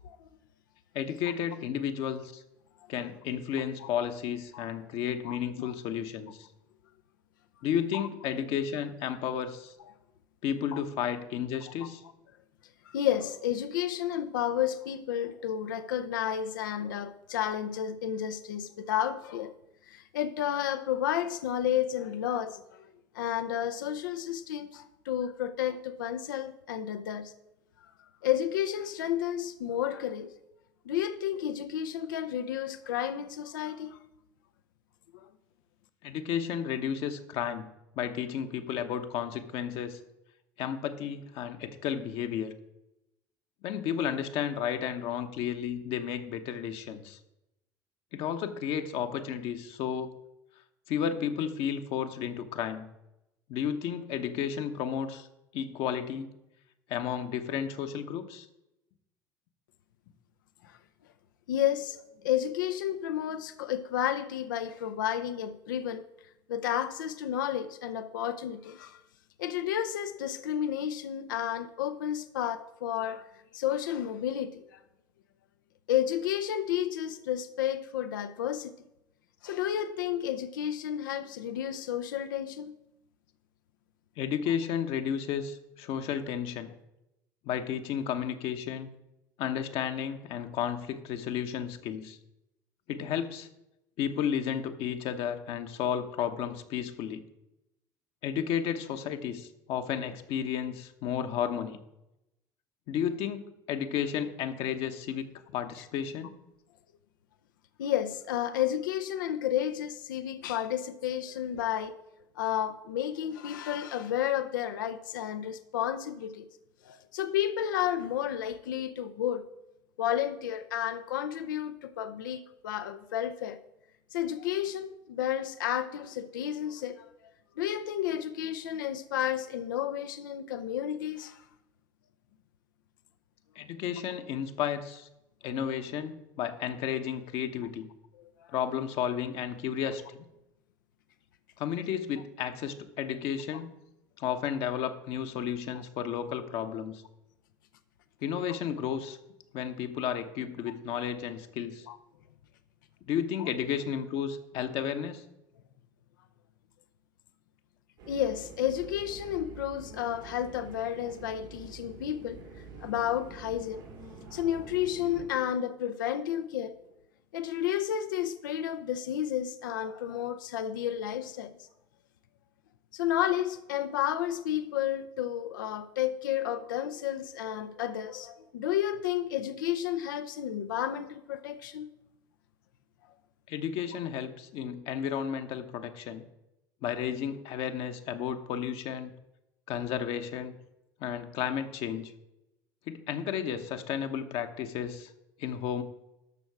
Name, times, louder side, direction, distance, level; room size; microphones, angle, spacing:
voice 1, 0.9-2.4 2.9-6.5 7.6-9.7 10.4-12.0 36.0-37.7 37.9-40.0 40.6-42.6 43.6-47.2 48.1-50.1 50.9-52.9 53.5-55.3 55.5-56.3 56.9-58.5 84.2-86.7 87.4-88.9 89.4-92.2 92.9-93.5 94.0-97.3 98.2-101.8 102.9-105.3 105.5-106.4 133.5-135.1 135.4-137.9 138.5-140.2 141.6-143.7 144.2-147.0 148.2-149.2 149.5-151.9 153.1-155.2 183.5-186.2 186.8-189.1 189.7-190.5 191.0-192.1 192.9-195.1 195.4-195.8, left 9 dB, 60° left, 1.0 m, -32 dB
voice 2, 5.3-5.7 7.9-8.1 10.7-10.8 12.9-19.5 19.9-27.3 28.2-30.3 30.9-34.0 35.1-35.3 60.6-60.8 61.5-66.1 66.5-69.0 69.4-74.8 75.9-78.8 79.4-82.7 107.8-112.0 112.4-116.5 116.8-119.5 120.0-123.6 124.1-127.1 127.6-131.4 138.2-138.3 151.9-152.0 153.4-153.5 158.1-162.4 162.8-163.8 164.3-166.8 167.3-171.7 172.9-181.9, left 11 dB, 80° left, 0.5 m, -31 dB
sound 1, 158.0-165.2, right 3 dB, 80° right, 2.7 m, -47 dB
12.5 x 6.2 x 4.8 m
hypercardioid pair, 65°, 11 cm